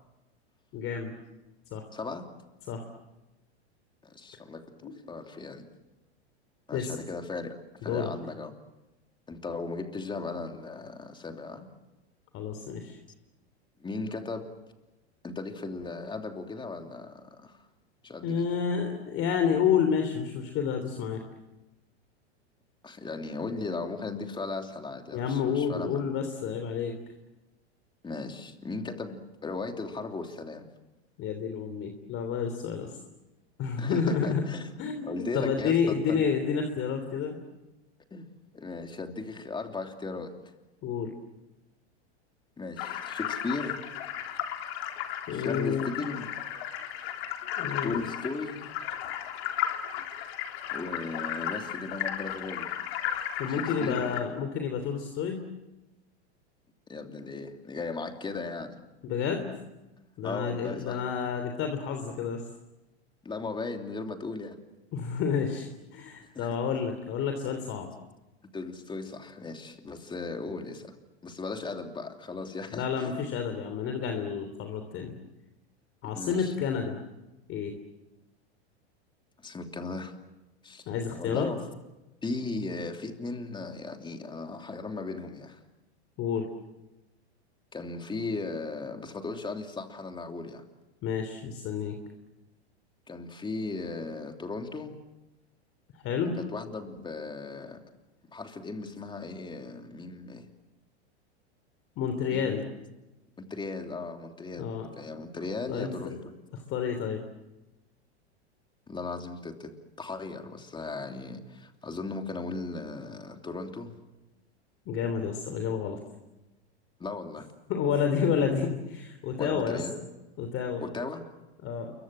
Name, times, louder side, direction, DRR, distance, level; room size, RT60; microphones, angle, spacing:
voice 1, 0.7-1.1 1.7-1.8 2.7-2.8 4.8-4.9 6.7-7.0 7.8-8.1 12.3-13.0 18.2-21.2 25.1-26.9 31.2-33.0 33.6-34.4 34.8-37.4 40.8-41.1 45.3-45.9 47.6-48.1 53.4-55.4 59.0-59.5 60.2-62.4 64.9-67.9 72.7-75.1 76.0-76.9 77.5-77.7 80.9-81.5 86.2-86.4 91.0-91.9 96.0-96.4 102.0-102.7 104.6-104.9 105.7-106.2 106.5-107.2 114.8-116.0 117.7-119.8 120.4-120.8 121.6-121.9, left 7 dB, 40° left, 6 dB, 3.3 m, -30 dB
voice 2, 1.9-2.3 4.0-5.7 6.7-8.5 9.3-11.7 13.8-14.5 15.2-17.6 18.0-18.5 22.8-26.0 28.0-30.7 33.8-34.7 35.0-36.4 38.1-38.3 38.5-40.3 42.6-43.8 45.3-46.3 47.0-47.2 47.8-48.7 50.7-52.7 53.5-54.3 56.9-58.8 60.2-61.0 63.2-64.6 66.2-66.6 68.5-71.0 71.2-73.2 76.1-76.5 79.4-80.2 80.6-80.9 81.2-81.6 82.2-85.6 87.7-90.6 93.1-95.0 96.2-97.8 98.2-100.5 102.3-102.6 103.4-104.7 105.0-106.2 108.9-113.9 117.0-117.5 119.3-120.0 120.8-121.2, left 3 dB, 15° left, 5 dB, 3.0 m, -37 dB
sound 1, 42.8-54.2, left 10 dB, 60° left, 3.6 m, -35 dB
28.5 x 23.5 x 7.6 m, 1.0 s
hypercardioid pair, 120°, 34 cm